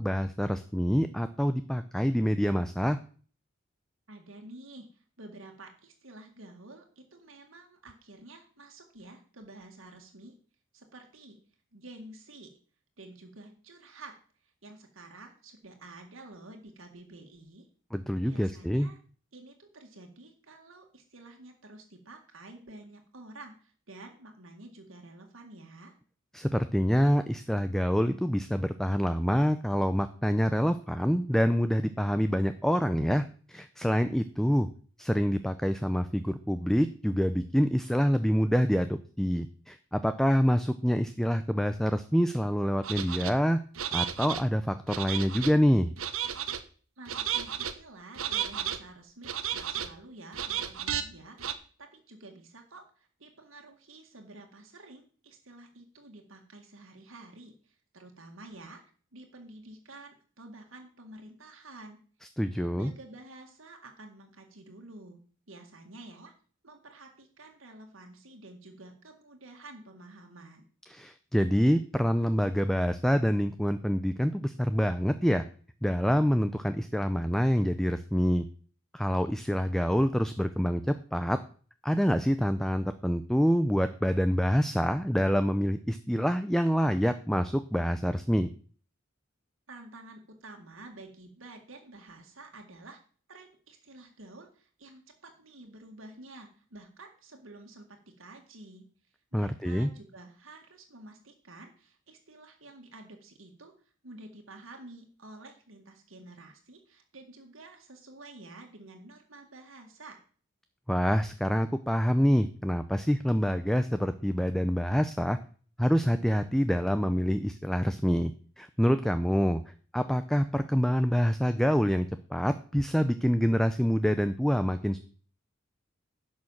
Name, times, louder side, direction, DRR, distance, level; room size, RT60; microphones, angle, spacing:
voice 1, 0.0-3.0 17.9-18.9 26.3-33.2 33.5-34.7 35.0-43.6 43.9-45.9 62.4-62.9 70.9-75.4 75.8-78.4 78.9-81.4 81.8-88.5 99.3-99.9 110.9-115.4 115.8-118.3 118.6-119.6 119.9-125.0, equal, ahead, 10 dB, 0.5 m, -26 dB
voice 2, 4.1-10.4 10.7-11.4 11.7-12.5 13.0-14.1 14.4-17.7 18.2-19.0 19.3-26.0 47.0-58.8 59.1-62.1 62.6-65.2 65.5-66.3 66.6-70.6 89.7-93.0 93.3-98.8 99.3-103.7 104.0-110.2, right 2 dB, 70° right, 2 dB, 2.0 m, -50 dB
sound 1, 42.8-43.3 43.7-44.4 44.9-45.5 46.0-46.6 47.1-47.7 48.1-48.8 49.2-49.9 50.3-51.0 51.4-51.5, right 9 dB, 90° right, 1.2 m, -33 dB
11.0 x 6.5 x 7.3 m, 0.42 s
head